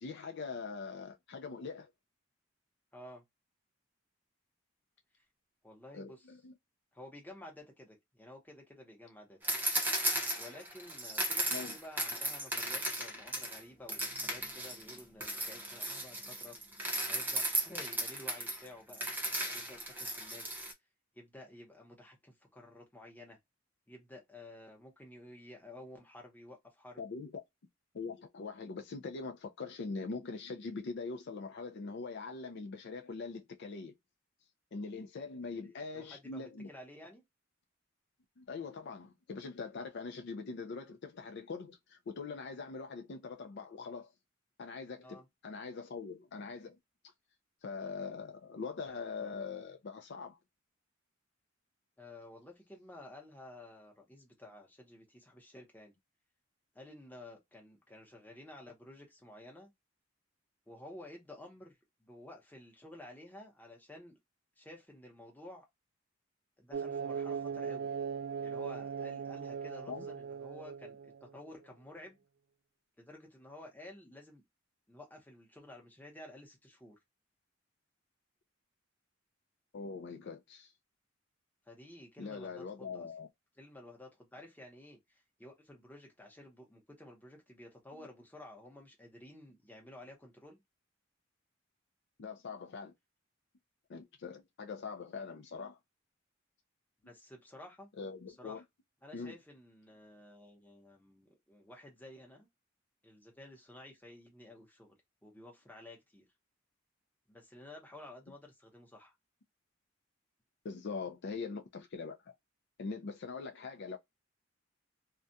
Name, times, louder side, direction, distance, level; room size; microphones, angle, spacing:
voice 1, 0.0-1.9 5.9-6.5 11.5-11.7 27.0-27.4 27.9-33.9 34.7-36.7 38.4-44.1 44.6-46.8 47.6-50.4 69.9-70.0 79.7-80.7 82.2-83.3 92.2-92.9 93.9-95.8 98.0-98.6 99.1-99.3 110.6-112.3 112.8-114.0, left 4 dB, 60° left, 0.4 m, -42 dB
voice 2, 2.9-3.2 5.1-5.2 5.6-6.3 6.9-9.4 10.4-16.6 17.1-19.1 19.5-20.6 21.1-23.4 23.9-27.0 35.6-37.2 45.0-45.2 52.0-55.9 56.7-59.7 60.7-64.1 64.6-65.6 66.6-67.9 68.4-72.2 73.0-74.4 74.9-76.9 81.7-83.1 83.6-90.6 97.0-97.9 98.4-98.6 99.0-102.5 103.0-105.0 105.2-106.3 107.3-109.1, left 1 dB, 10° left, 0.9 m, -52 dB
dropping pins, 9.4-13.6 13.9-20.7, right 1 dB, 10° right, 0.6 m, -36 dB
sound 1, 66.7-71.4, right 6 dB, 50° right, 0.3 m, -39 dB
2.4 x 2.2 x 2.6 m
head